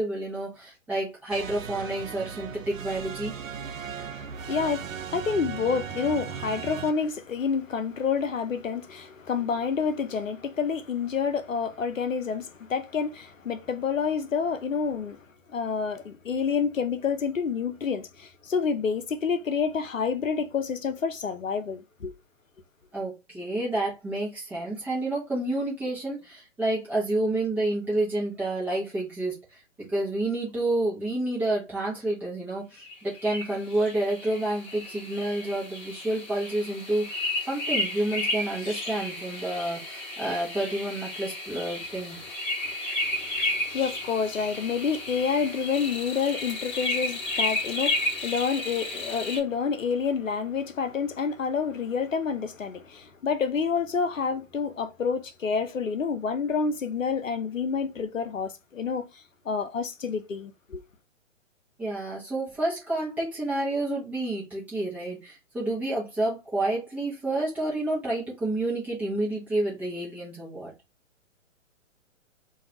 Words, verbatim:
you know, like hydroponics or synthetic biology? Yeah, I, I think both. You know, hydroponics in controlled habitats combined with genetically injured uh, organisms that can metabolize the you know uh, alien chemicals into nutrients. So we basically create a hybrid ecosystem for survival. Okay, that makes sense. And you know, communication, like assuming the intelligent uh, life exists, because we need to, we need a translators, you know, that can convert electromagnetic signals or the visual pulses into something humans can understand from the uh, thirty-one necklace uh, thing. Yeah, of course, right. Maybe A I-driven neural interfaces that you know learn a, uh, you know learn alien language patterns and allow real-time understanding. But we also have to approach carefully. You know, one wrong signal and we might trigger host, you know uh, hostility. Yeah, so first contact scenarios would be tricky, right? So do we observe quietly first or, you know, try to communicate immediately with the aliens or what?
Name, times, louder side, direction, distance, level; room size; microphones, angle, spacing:
voice 1, 0.0-3.4 22.9-42.2 61.8-70.7, right 2 dB, 5° right, 0.5 m, -29 dB
sound 1, 1.3-6.9, right 7 dB, 85° right, 0.5 m, -37 dB
voice 2, 4.1-15.2 15.5-22.1 42.6-59.1 59.5-60.8, left 6 dB, 85° left, 0.6 m, -28 dB
sound 2, 32.8-49.4, left 2 dB, 35° left, 0.9 m, -32 dB
2.3 x 2.3 x 2.9 m
figure-of-eight pair, 125°, 39 cm